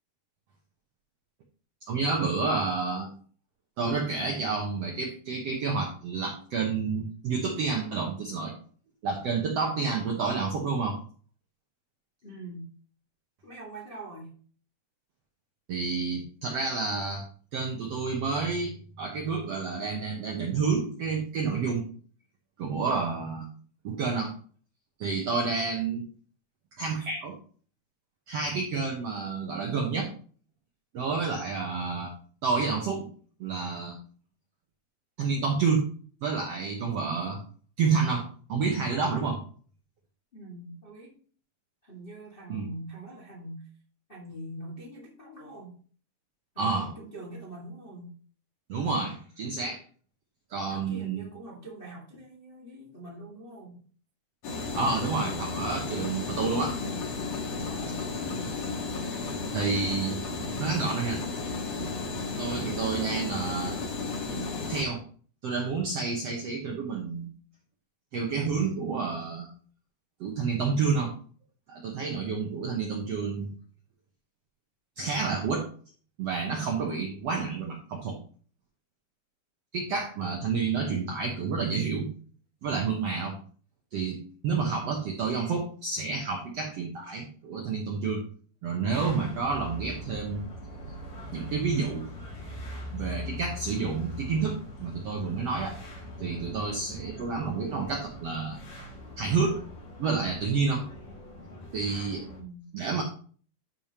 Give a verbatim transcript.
Ông nhớ bữa ờ, tôi có kể cho ông về cái cái cái kế hoạch lập trên YouTube tiếng Anh, lộn tôi xin lỗi, lập trên TikTok tiếng Anh của tôi là Phúc đúng không? Ừ. Mấy ông quay tới đâu rồi? Thì thật ra là trên tụi tôi mới ở cái bước gọi là đang đang đang định hướng cái cái nội dung của uh, của kênh không, thì tôi đang tham khảo hai cái kênh mà gọi là gần nhất đối với lại uh, tôi với Đặng Phúc là thanh niên Tông Trương với lại con vợ Kim Thanh. Không không biết hai đứa đó đúng không? Ừ, tôi biết. Hình như Ừ. thằng thằng đó là thằng thằng gì nổi tiếng trên TikTok đúng không? Hình như học Ờ chung trường với tụi mình đúng không? đúng rồi, chính xác. Thằng Còn kia hình như cũng học chung đại học với, với tụi mình luôn đúng không? ờ đúng rồi, học ở trường của tôi luôn á. Thì nó ngắn gọn thôi nha, tôi thì tôi đang uh, theo tôi đang muốn xây xây xây kênh của mình theo cái hướng của uh, của thanh niên Tông Trương. Không, tại tôi thấy nội dung của thanh niên Tông Trương khá là hữu ích và nó không có bị quá nặng về mặt học thuật. Cái cách mà thanh niên nó truyền tải cũng rất là dễ hiểu với lại mượt mà. Thì nếu mà học đó, thì tôi với ông Phúc sẽ học cái cách truyền tải của thanh niên Tông Trương, rồi nếu mà có lồng ghép thêm những cái ví dụ về cái cách sử dụng cái kiến thức mà tụi tôi vừa mới nói á, thì tụi tôi sẽ cố gắng lồng ghép nó một cách thật là hài hước với lại tự nhiên. Không thì để mà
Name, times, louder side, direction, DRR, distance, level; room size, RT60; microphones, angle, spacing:
voice 1, 1.8-3.1 3.8-8.5 9.0-11.0 15.7-17.3 17.5-21.9 22.6-23.5 23.8-24.3 25.0-26.0 26.8-27.3 28.3-30.1 30.9-32.1 32.4-33.1 33.4-34.0 35.2-35.8 36.2-37.4 37.8-39.4 42.5-42.6 46.6-46.9 48.7-49.8 50.5-51.3 54.7-56.8 59.5-60.2 60.6-61.2 62.4-63.8 64.7-65.0 65.4-67.3 68.1-69.5 70.2-71.1 71.7-73.5 75.0-75.7 76.2-78.2 79.7-82.1 82.6-83.4 83.9-88.2 88.6-90.4 91.3-92.1 92.9-95.8 96.2-98.6 99.2-99.6 100.0-100.9 101.7-102.2 102.7-103.0, right 4 dB, 80° right, 0 dB, 1.4 m, -29 dB
voice 2, 12.2-12.6 13.4-14.3 40.3-41.2 41.8-43.6 44.1-45.8 46.5-48.1 50.7-53.8 57.6-58.6 102.2-102.6, right 1 dB, 90° left, -4 dB, 0.5 m, -43 dB
sound 1, 54.4-64.8, left 3 dB, 55° left, 2.2 m, -33 dB
sound 2, 88.9-102.4, left 1 dB, 75° left, 5.1 m, -42 dB
12.0 x 5.2 x 2.9 m, 0.44 s
omnidirectional pair, 4.4 m